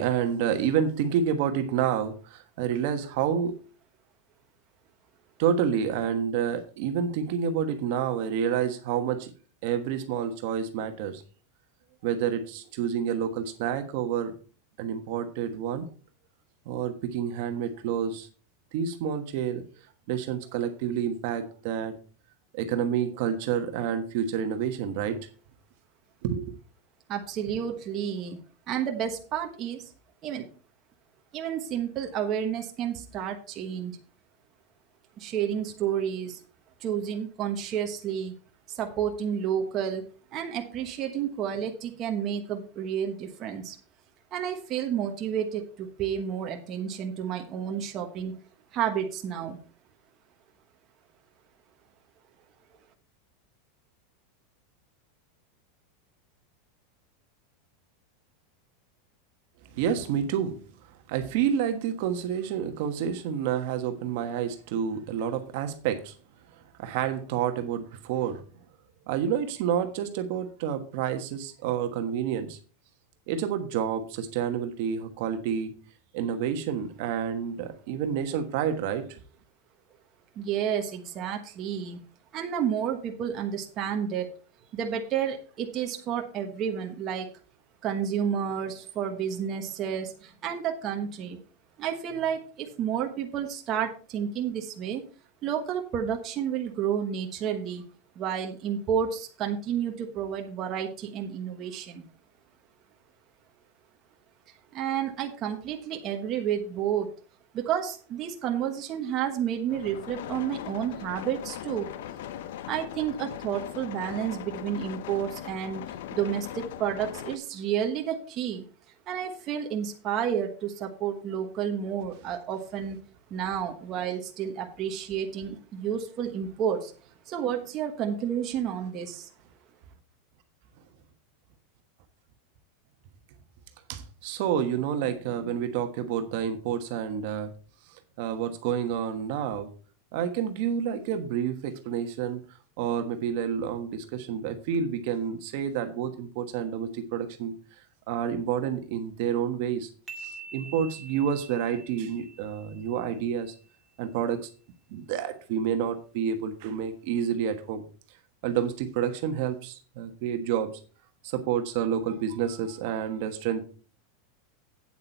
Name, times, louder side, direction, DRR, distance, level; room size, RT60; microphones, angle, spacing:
voice 1, 0.0-3.5 5.4-9.3 9.6-11.2 12.0-14.3 14.8-15.9 16.6-18.3 18.7-19.7 20.1-21.9 22.5-25.2 26.2-26.5 59.7-60.6 61.1-66.1 66.8-68.4 69.1-72.6 73.3-75.8 76.1-79.2 133.9-137.5 138.2-139.7 140.1-142.4 142.8-147.5 148.1-149.9 150.2-153.5 154.0-154.5 154.9-157.8 158.4-160.7 161.2-163.6, right 8 dB, 55° right, 7 dB, 1.3 m, -29 dB
voice 2, 27.1-28.4 28.7-29.9 30.2-30.5 31.3-33.9 35.2-36.4 36.8-38.3 38.7-40.0 40.3-43.8 44.3-48.3 48.7-49.6 80.4-82.0 82.3-84.3 84.7-87.3 87.8-91.4 91.8-95.0 95.4-97.8 98.2-102.0 104.7-107.1 107.5-111.9 112.7-115.8 116.1-118.6 119.1-123.0 123.3-126.9 127.3-129.3, right 8 dB, 30° right, 3 dB, 1.2 m, -30 dB
sound 1, 109.7-117.4, left 11 dB, 70° left, 0.7 m, -39 dB
sound 2, 150.1-153.6, right 4 dB, 10° right, 1.7 m, -46 dB
8.8 x 8.3 x 4.4 m, 0.38 s
supercardioid pair, 160°, 0 cm